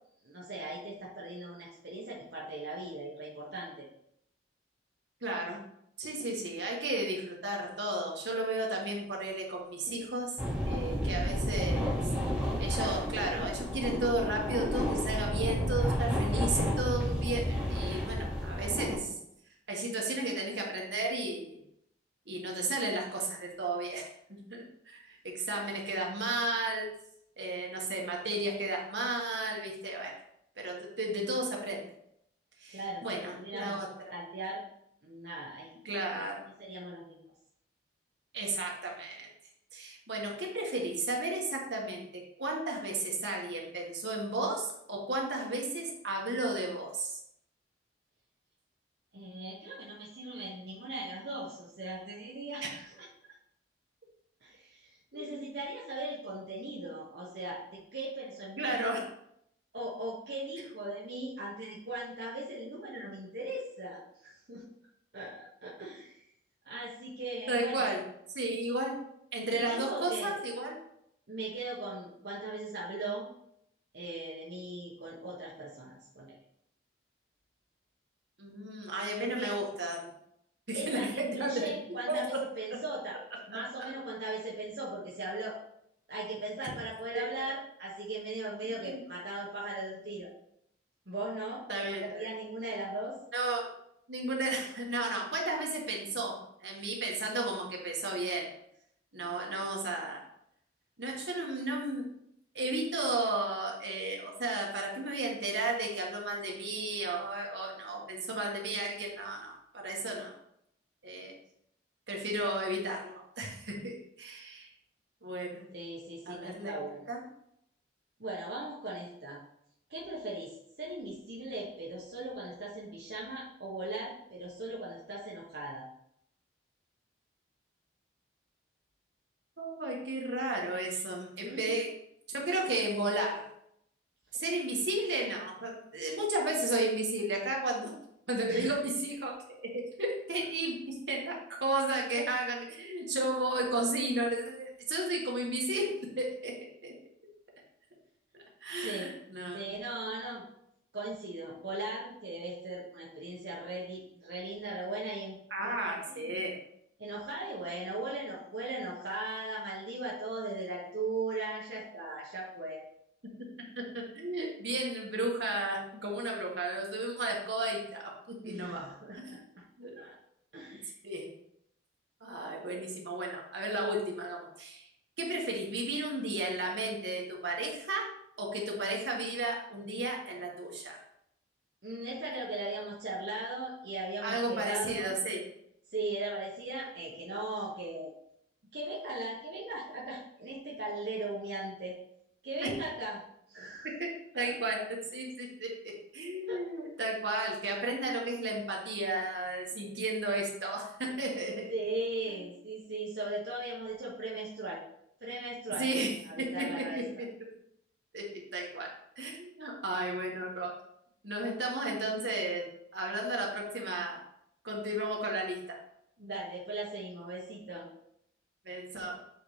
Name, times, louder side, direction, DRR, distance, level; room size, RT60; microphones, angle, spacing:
voice 1, 0.2-3.9 32.7-33.8 34.1-34.6 35.0-35.7 36.2-36.3 36.6-37.2 49.1-53.1 54.4-58.8 59.7-64.6 65.1-66.2 66.6-67.8 69.5-70.4 71.3-73.3 73.9-76.3 79.2-79.5 80.7-83.2 83.5-85.5 86.1-90.3 91.1-93.1 115.7-117.1 118.2-119.4 119.9-125.9 131.4-131.8 138.5-138.7 148.7-149.1 149.5-150.4 150.9-155.4 156.1-156.4 157.0-162.8 168.4-169.4 170.0-170.1 170.5-170.9 181.8-185.1 185.9-188.1 188.7-191.9 192.4-193.2 193.5-193.9 194.4-194.8 196.5-196.6 201.7-204.8 205.2-207.0 216.2-217.9, right 2 dB, 65° right, -4 dB, 1.2 m, -39 dB
voice 2, 5.2-5.6 6.0-10.3 10.6-12.0 12.6-19.1 19.7-21.6 22.3-24.0 24.5-26.9 27.4-30.1 30.6-31.9 32.6-33.9 35.8-36.4 38.3-39.3 39.7-47.2 52.6-52.7 55.1-55.2 58.6-59.0 67.5-68.0 68.3-69.0 69.3-70.8 78.4-80.1 80.7-81.7 82.1-82.4 83.5-83.9 87.1-87.2 88.8-89.0 91.7-92.3 93.3-93.7 94.1-98.5 99.1-100.2 101.0-102.1 102.5-110.3 111.0-111.3 112.1-114.7 115.2-115.6 116.3-116.7 117.1-117.2 129.6-131.9 132.3-133.4 134.3-137.9 138.3-139.3 139.7-146.5 146.8-146.9 148.6-149.6 155.5-156.5 163.7-168.8 169.2-169.4 169.8-170.0 171.0-171.3 172.2-174.9 175.2-178.0 178.4-181.0 184.2-185.4 192.6-192.7 193.8-194.1 194.3-194.8 195.1-201.7 202.3-202.4 205.8-206.1 206.4-206.8 207.2-207.3 208.1-208.9 209.2-210.7 211.2-212.6 212.9-214.2 214.6-215.8 218.6-219.1, right 2 dB, 85° right, -1 dB, 1.7 m, -34 dB
sound 1, 10.4-19.0, equal, 5° right, 1.4 m, -31 dB
7.8 x 4.6 x 3.3 m, 0.73 s
head